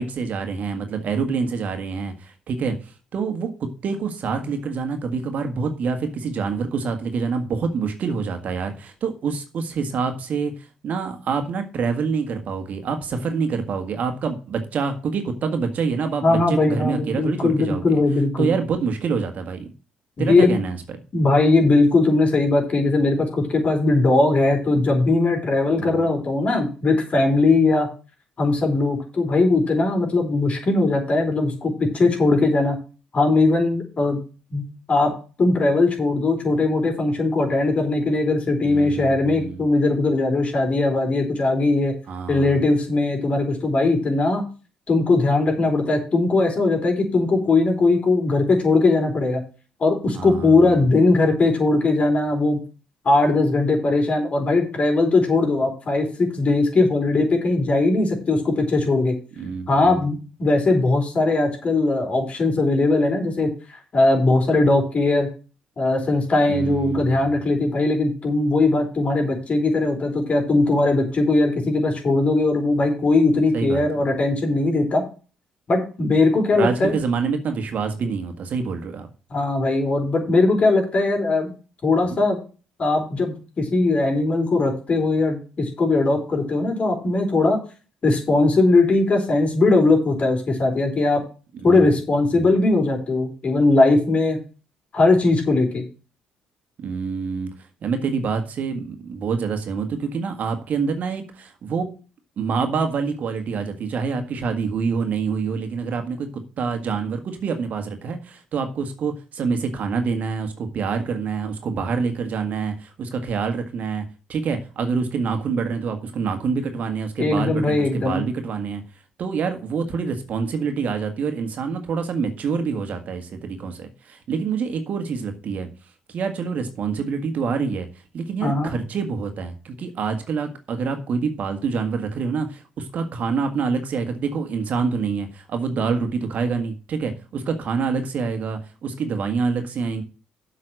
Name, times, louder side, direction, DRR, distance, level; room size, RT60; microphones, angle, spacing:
voice 1, 0.0-18.0 18.4-19.7 20.2-20.8 25.7-26.1 38.6-39.6 42.1-42.6 50.1-50.7 59.4-60.0 66.5-67.2 73.5-73.8 76.5-79.1 82.1-82.2 91.5-91.9 92.3-92.6 96.8-97.5 97.8-101.9 102.4-118.8 119.2-125.7 126.1-127.9 128.1-140.0, right 5 dB, 55° right, 6 dB, 1.7 m, -26 dB
voice 2, 16.2-18.5 20.2-20.6 21.1-27.9 28.4-32.8 33.1-34.2 34.5-34.6 34.9-35.1 35.4-41.9 42.3-44.4 44.9-49.4 49.8-52.6 53.0-59.1 59.7-65.3 65.8-75.0 75.7-76.9 79.3-81.5 81.8-82.4 82.8-87.6 88.0-91.2 91.6-94.4 94.9-95.8 117.2-118.2 128.4-128.7, left 2 dB, 45° left, 2 dB, 4.5 m, -19 dB
7.8 x 5.8 x 7.6 m, 0.35 s
hypercardioid pair, 55°, 3 cm